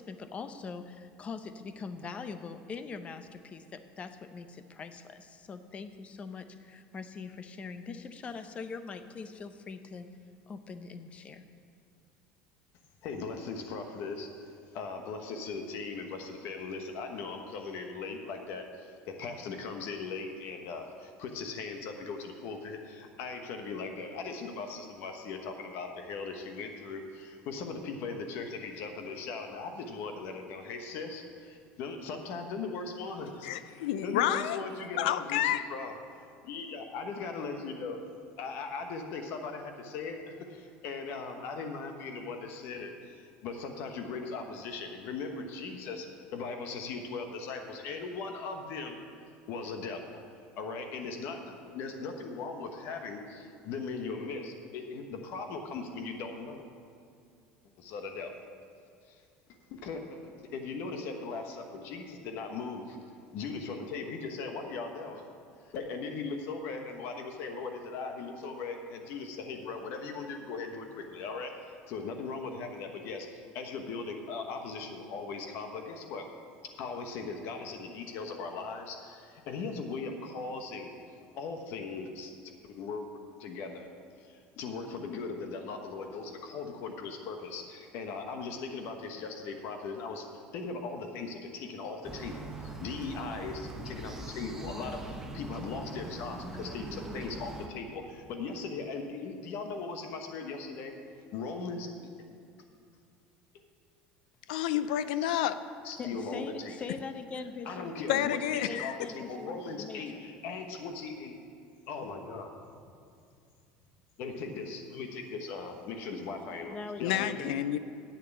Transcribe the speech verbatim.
but also cause it to become valuable in your masterpiece. That, that's what makes it priceless. So thank you so much, Marcia, for sharing. Bishop Sean, I saw your mic. Please feel free to open and share. Hey, blessings, prophetess. Uh, blessings to the team and blessings to the family. Listen, I know I'm coming in late like that. The pastor that comes in late and uh, puts his hands up to go to the pulpit. I ain't trying to be like that. I just heard about Sister Marcia talking about the hell that she went through with some of the people in the church that be jumping and shouting. I just wanted to let them know, hey sis, sometimes they're the worst ones. Right? Okay. Yeah, I just got to let you know. I, I just think somebody had to say it, and um, I didn't mind being the one that said it. But sometimes you bring opposition. Remember, Jesus, the Bible says he had twelve disciples, and one of them was a devil. All right, and it's not. There's nothing wrong with having them in your midst. It, it, the problem comes when you don't know it's of the devil. Okay. If you notice at the Last Supper, Jesus did not move Judas from the table. He just said, "What y'all devil?" And then he looks over at him while they were saying, "Lord, is it I?" He looks over at, at Judas and said, "Hey, bro, whatever you want to do, go ahead and do it quickly." All right. So there's nothing wrong with having that, but yes, as you're building, uh, opposition will always come. But guess what? I always say that God is in the details of our lives, and he has a way of causing all things to work together, to work for the good of them that love the Lord, those that are called according to his purpose. And uh, I was just thinking about this yesterday, Prophet, and I was thinking about all the things that are taken off the table. D E I is taken off the table. A lot of people have lost their jobs because they took things off the table. But yesterday, and do y'all know what was in my spirit yesterday? Romans. Oh, you breaking up. Say, say that again, Bishop. I don't care. Say it again. Off the table. Romans eight and twenty-eight. Oh my God. Let me take this. Let me take this. Uh, make sure this Wi-Fi. Now, now you can.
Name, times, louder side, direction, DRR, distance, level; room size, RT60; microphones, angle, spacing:
voice 1, 0.0-10.1 10.5-11.4 106.0-107.9 108.3-110.2 116.7-117.3, left 5 dB, 30° left, 10 dB, 0.7 m, -42 dB
voice 2, 13.0-14.3 14.7-35.9 36.4-38.0 38.4-46.1 46.3-49.0 49.5-50.2 50.6-56.6 57.8-58.3 59.1-59.2 59.7-63.0 63.3-65.2 65.7-76.2 76.8-80.9 81.3-82.3 82.6-83.0 83.4-83.9 84.2-100.9 101.3-101.9 104.7-104.8 105.8-106.8 107.7-111.4 111.9-112.8 114.2-117.5, left 4 dB, 60° left, 5 dB, 1.1 m, -39 dB
voice 3, 33.4-34.6 35.0-35.6 104.5-105.6 108.1-109.0 117.0-117.8, left 12 dB, 85° left, 13 dB, 0.4 m, -29 dB
sound 1, 92.0-97.7, right 2 dB, 10° right, 1.0 m, -42 dB
8.6 x 6.6 x 7.9 m, 2.4 s
supercardioid pair, 120°, 4 cm